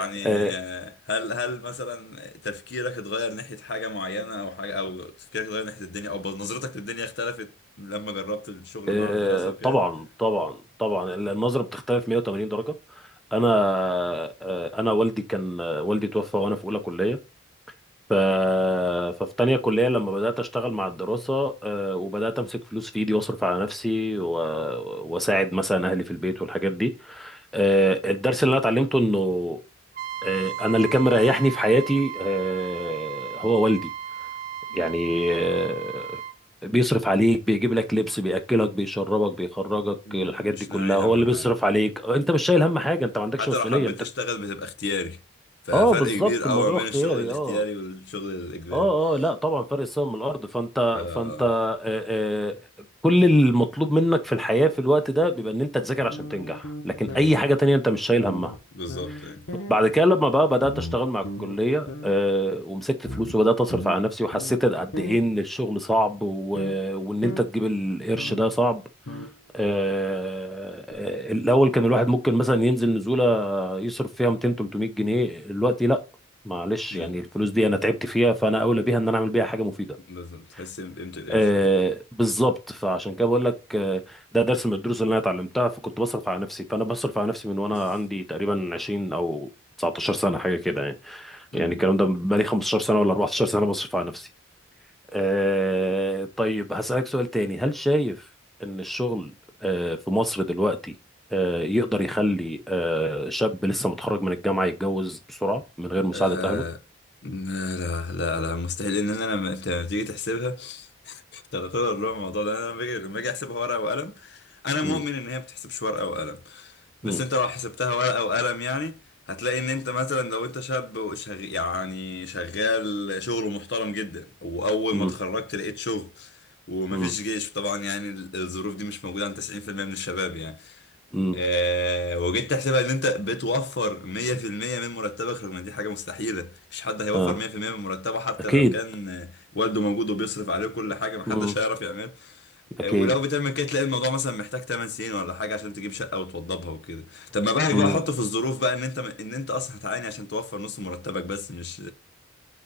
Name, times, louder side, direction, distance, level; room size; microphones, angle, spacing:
voice 1, 0.0-7.5 7.8-9.8 34.7-34.9 40.1-41.5 43.4-45.2 45.7-48.9 50.9-51.4 57.1-57.3 58.7-59.4 76.9-77.1 80.1-81.4 91.5-91.8 106.1-106.8 107.2-119.0 119.3-126.4 126.7-130.8 131.3-142.5 142.8-151.9, left 2 dB, 55° left, 0.8 m, -29 dB
voice 2, 8.9-12.7 13.3-17.2 18.1-29.6 30.2-33.9 34.7-36.2 36.6-43.9 45.7-47.6 48.7-52.6 53.0-58.6 59.7-68.8 69.1-69.2 69.5-76.0 76.4-79.9 80.5-80.6 81.3-89.5 89.8-94.3 95.1-98.2 98.6-99.3 99.6-100.9 101.3-106.6 114.8-115.0 117.0-117.2 124.9-125.1 126.9-127.1 131.1-131.4 137.1-137.3 138.5-138.7 141.3-141.5 142.9-143.1 147.7-148.0, equal, ahead, 0.6 m, -24 dB
Trumpet, 29.9-36.4, right 10 dB, 40° right, 0.7 m, -35 dB
sound 1, 56.0-57.3 58.0-58.1 58.3-58.6 58.9-59.8 60.6-61.6 61.9-62.1 63.1-64.6 64.9-65.2 66.5-66.8 67.2-67.4 68.2-68.5 69.1-69.3 69.7-69.8 70.9-71.0, left 1 dB, 80° left, 1.3 m, -35 dB
7.8 x 4.0 x 4.0 m
head